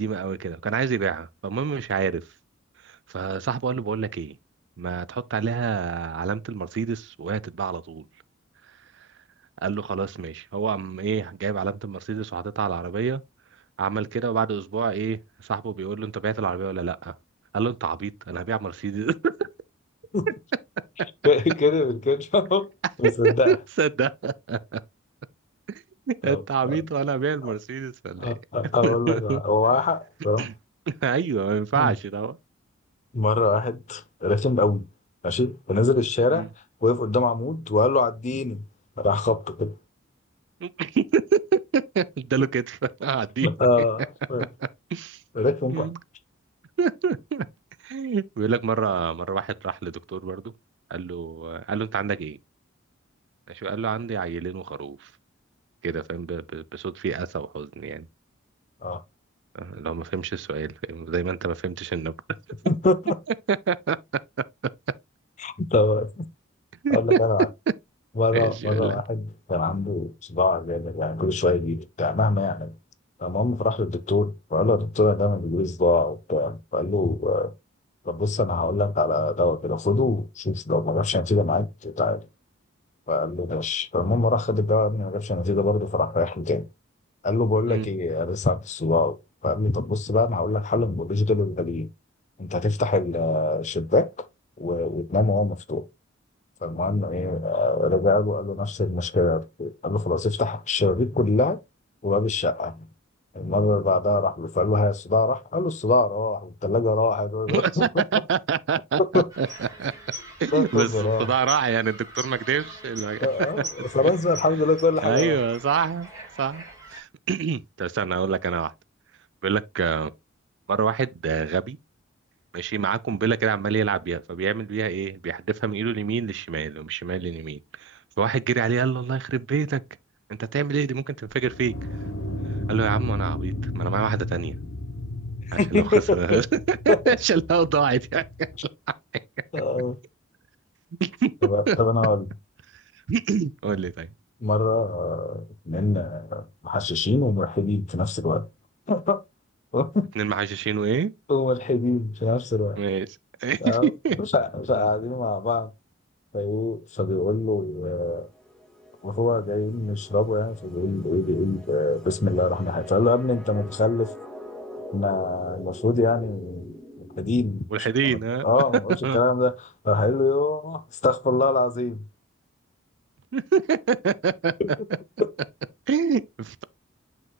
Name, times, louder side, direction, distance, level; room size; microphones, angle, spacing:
voice 1, 0.0-2.2 3.1-4.3 4.8-8.0 9.6-13.2 13.8-15.2 15.5-17.1 17.5-19.5 23.2-24.8 26.1-28.3 28.8-29.4 30.4-30.5 30.9-32.4 36.4-36.5 40.6-43.5 44.9-45.2 45.7-46.0 46.8-47.5 47.8-50.4 50.9-52.4 53.5-55.0 55.8-58.1 59.5-62.1 63.5-64.0 66.8-67.2 68.3-69.0 87.7-87.9 107.5-109.5 109.8-109.9 110.4-113.2 113.8-114.1 114.5-114.6 115.0-116.1 116.4-116.6 116.9-118.7 119.4-120.1 120.7-121.8 122.5-129.8 130.4-131.7 132.7-134.5 135.5-138.2 141.0-141.3 141.7-141.8 143.1-144.1 150.2-151.1 152.8-153.1 153.4-154.2 167.7-168.5 169.0-169.2 173.3-174.5 175.9-176.6, right 6 dB, 60° right, 0.4 m, -26 dB
voice 2, 21.2-22.7 23.0-23.5 26.2-26.8 28.2-30.5 31.8-31.9 33.1-34.9 35.2-36.5 36.8-38.6 39.0-39.7 43.4-44.5 45.3-45.9 58.8-59.0 62.7-63.1 65.4-66.2 66.9-67.5 68.2-72.7 73.2-77.5 78.1-82.2 83.1-86.7 87.2-89.2 89.4-91.9 92.4-94.1 94.6-95.8 96.6-101.6 102.0-102.9 103.3-108.0 109.0-109.2 110.5-111.3 113.2-115.4 135.4-136.4 136.9-137.1 139.5-140.0 141.4-142.3 144.4-148.5 148.9-149.2 149.7-150.1 151.3-152.8 153.6-153.9 154.2-155.7 156.3-158.3 159.0-164.1 164.9-169.5 169.8-172.0 174.6-174.7, left 3 dB, 35° left, 0.5 m, -24 dB
sound 1, 109.3-117.0, equal, 20° right, 4.6 m, -40 dB
sound 2, 131.3-138.6, left 1 dB, 85° left, 1.1 m, -32 dB
sound 3, 157.6-168.2, left 1 dB, 5° left, 0.8 m, -43 dB
7.8 x 6.1 x 2.2 m
head